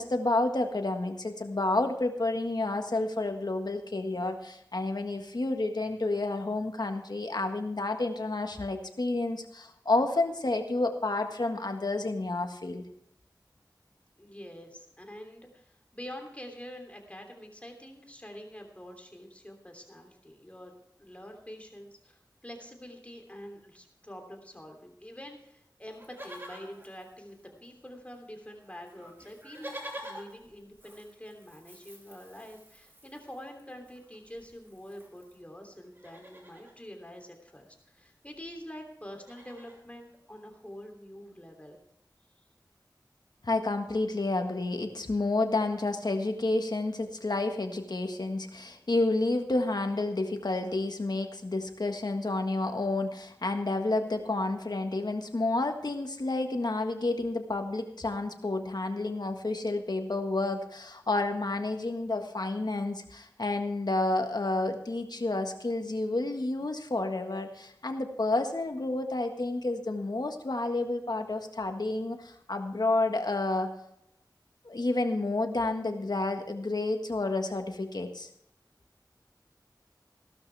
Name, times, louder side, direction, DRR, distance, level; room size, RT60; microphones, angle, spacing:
voice 1, 0.0-12.8 43.4-73.7 74.6-78.3, left 2 dB, 65° left, 5 dB, 1.6 m, -30 dB
voice 2, 14.2-20.7 21.0-29.7 30.0-41.8, equal, 15° left, 2 dB, 3.1 m, -46 dB
Livestock farm animals working animals, 25.9-27.9 28.1-28.2 28.5-35.4 35.8-36.8 38.0-38.1 38.3-38.5 38.9-39.8 40.5-40.6, equal, 30° right, 3.3 m, -48 dB
16.0 x 12.5 x 3.4 m, 0.75 s
wide cardioid pair, 60°, 8 cm